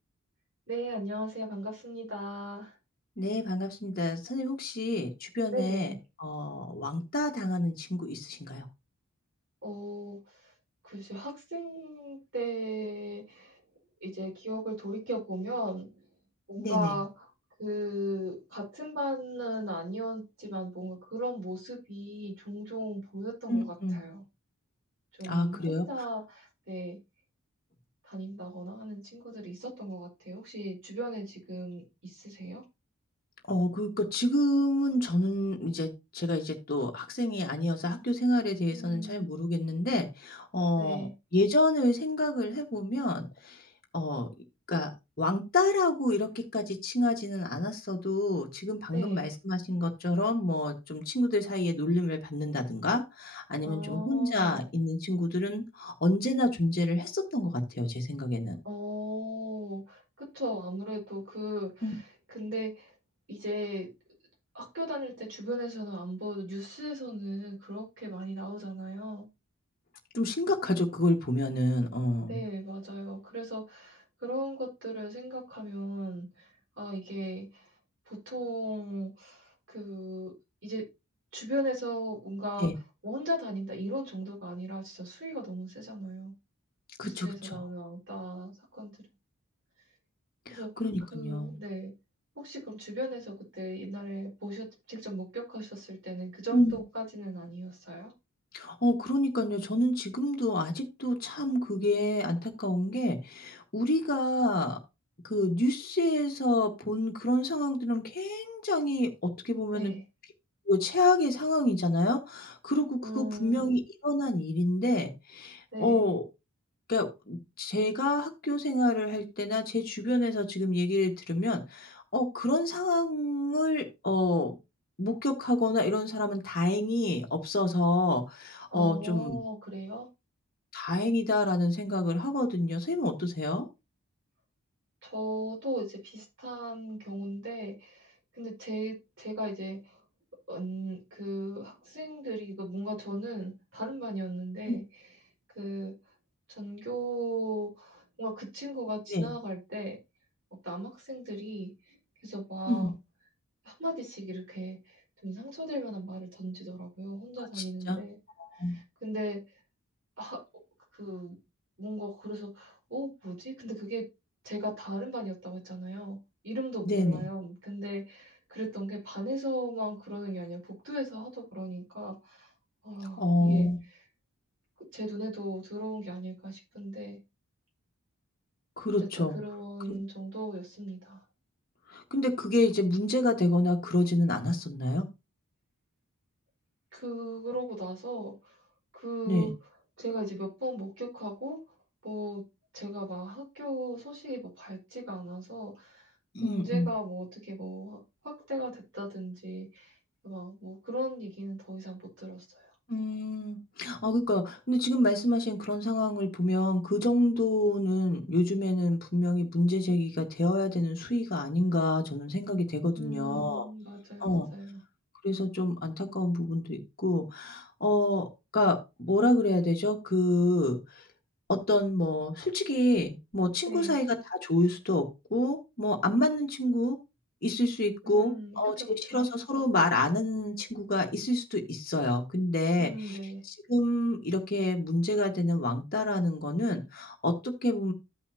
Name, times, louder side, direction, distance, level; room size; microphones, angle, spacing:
voice 1, 0.7-2.7 5.5-6.0 9.6-10.5 10.8-13.6 14.0-15.9 16.5-17.3 17.6-24.2 25.2-27.0 28.0-32.6 38.7-39.2 40.7-41.1 48.9-49.3 53.6-54.6 58.6-62.0 62.3-62.9 63.3-63.9 64.5-69.3 72.3-76.5 76.8-77.6 78.1-80.3 80.6-80.8 81.3-82.7 83.0-86.3 87.0-89.0 90.5-90.7 91.1-91.9 92.3-98.1 109.7-110.0 113.0-113.7 115.7-116.1 128.7-130.1 135.0-140.0 140.5-144.8 145.5-145.9 146.5-150.0 150.6-152.0 152.2-152.9 153.6-158.2 158.6-159.4 160.2-160.4 160.9-161.3 161.8-164.0 164.4-166.2 166.4-172.5 172.8-173.7 174.9-177.2 179.2-181.2 186.9-188.6 188.9-189.5 190.0-191.6 192.0-192.4 192.7-196.1 196.4-199.9 200.2-202.7 212.9-214.8 223.6-223.9 228.0-229.3 232.8-233.4, right 1 dB, 60° right, 4.7 m, -37 dB
voice 2, 3.2-5.9 6.2-8.6 16.6-17.0 23.5-24.0 25.2-25.9 33.5-43.6 43.9-44.3 44.7-44.9 45.2-58.5 61.8-61.9 70.1-72.4 82.6-82.7 87.0-87.5 90.5-91.5 96.5-96.8 98.5-104.8 105.3-109.9 110.7-116.2 116.9-124.5 125.0-129.4 130.7-133.7 144.7-144.8 149.1-149.3 152.7-152.9 157.5-158.0 158.4-158.7 166.8-167.2 173.2-173.8 178.8-179.4 179.9-180.0 181.9-185.1 189.3-189.5 196.3-196.9 202.9-213.7 214.2-214.5 215.2-218.3 218.5-221.0 221.5-225.0 225.3-227.0 227.4-233.2 233.5-237.9, left 1 dB, 40° left, 1.6 m, -28 dB
14.0 x 5.6 x 2.8 m
head